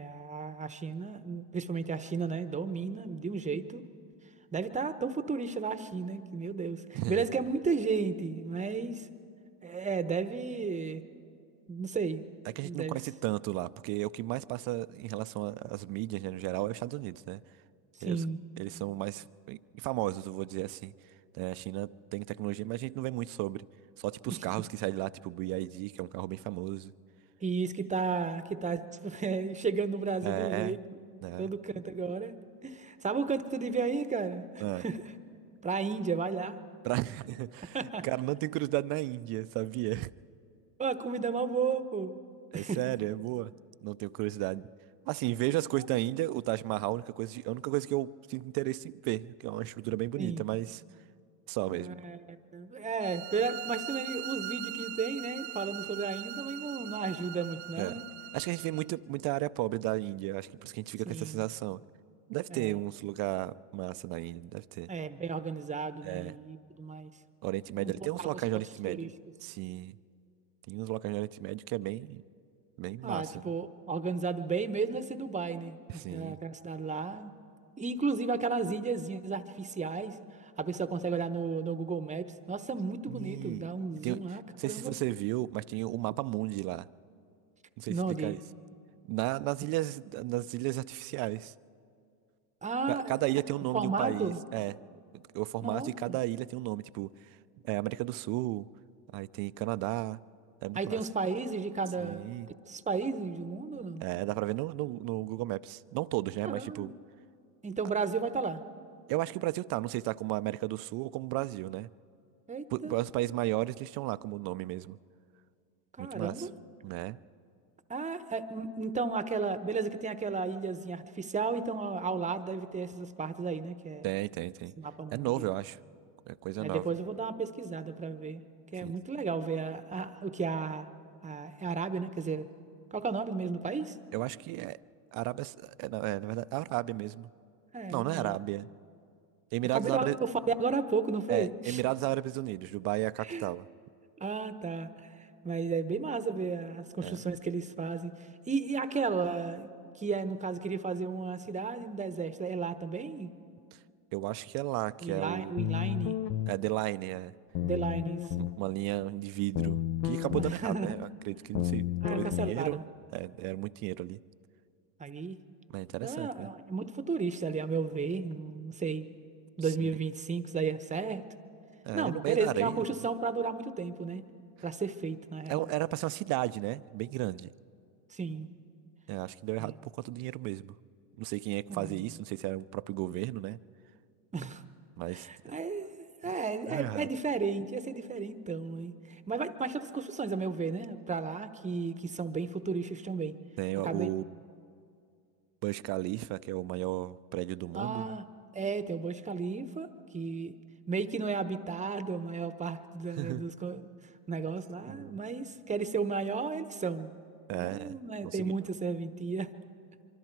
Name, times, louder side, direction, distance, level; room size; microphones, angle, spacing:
voice 1, 0.0-3.9 4.5-9.1 9.6-11.0 11.7-12.2 12.6-13.0 18.0-18.4 24.3-24.4 27.4-30.8 31.4-32.4 32.6-35.0 35.6-36.6 37.7-38.0 40.8-42.1 42.5-42.8 50.2-50.4 51.7-58.1 61.1-61.4 62.5-62.8 64.9-67.1 67.7-67.9 68.2-68.4 68.9-69.1 73.0-77.3 77.8-84.9 87.9-88.4 92.6-93.2 93.7-94.4 95.6-96.2 100.8-102.3 102.7-104.0 106.4-106.9 107.6-108.6 112.5-112.9 116.0-116.5 117.9-124.1 124.8-125.5 126.6-128.4 128.7-130.9 131.2-132.5 132.9-134.0 137.7-138.4 139.7-141.8 143.3-143.5 144.2-144.9 145.4-149.7 150.0-153.3 155.0-156.2 157.6-158.5 160.3-161.0 162.0-162.8 165.0-165.4 166.0-169.1 169.6-171.2 171.9-174.3 174.6-175.7 178.1-178.5 179.6-179.8 181.7-182.0 184.3-184.6 185.1-185.9 186.2-193.3 193.8-194.1 197.7-198.3 198.5-199.9 200.1-200.5 200.9-203.9 204.3-207.1 207.5-209.5, right 5 dB, 15° right, 0.9 m, -34 dB
voice 2, 12.5-17.4 18.0-18.2 18.6-20.9 21.3-23.6 24.0-26.9 30.2-30.8 31.2-31.5 34.6-34.8 36.8-37.8 38.0-40.1 42.5-43.5 43.8-44.7 45.1-50.8 51.5-52.0 57.8-58.0 58.3-61.8 62.3-64.9 66.0-66.4 67.4-69.1 69.4-70.0 70.7-72.2 72.8-73.3 75.9-76.4 83.1-83.7 84.0-84.2 84.6-86.9 87.8-88.4 89.1-91.5 92.9-94.8 95.1-97.1 97.6-98.7 99.1-100.2 100.6-101.0 102.0-102.5 104.0-106.9 109.1-111.9 112.7-115.0 116.0-116.5 116.8-117.2 124.0-124.7 125.1-125.8 126.3-126.8 128.8-128.9 134.1-134.8 135.1-137.3 137.9-138.7 139.5-140.2 141.3-143.7 147.0-147.2 154.1-155.6 156.5-157.3 158.4-162.8 163.1-164.2 165.7-166.5 169.6-169.9 171.8-172.8 175.5-177.5 179.1-180.8 181.2-183.6 185.0-185.3 186.7-187.1 193.6-194.2 195.6-198.1 203.2-203.4 204.9-205.2 207.5-208.0 208.2-208.5, right 18 dB, 45° right, 0.5 m, -34 dB
sound 1, 53.0-58.9, right 17 dB, 80° right, 1.4 m, -41 dB
sound 2, 155.6-156.5 157.5-158.6 159.6-160.5 161.5-162.5, left 14 dB, 55° left, 0.7 m, -31 dB
24.5 x 24.0 x 4.6 m
supercardioid pair, 100°, 49 cm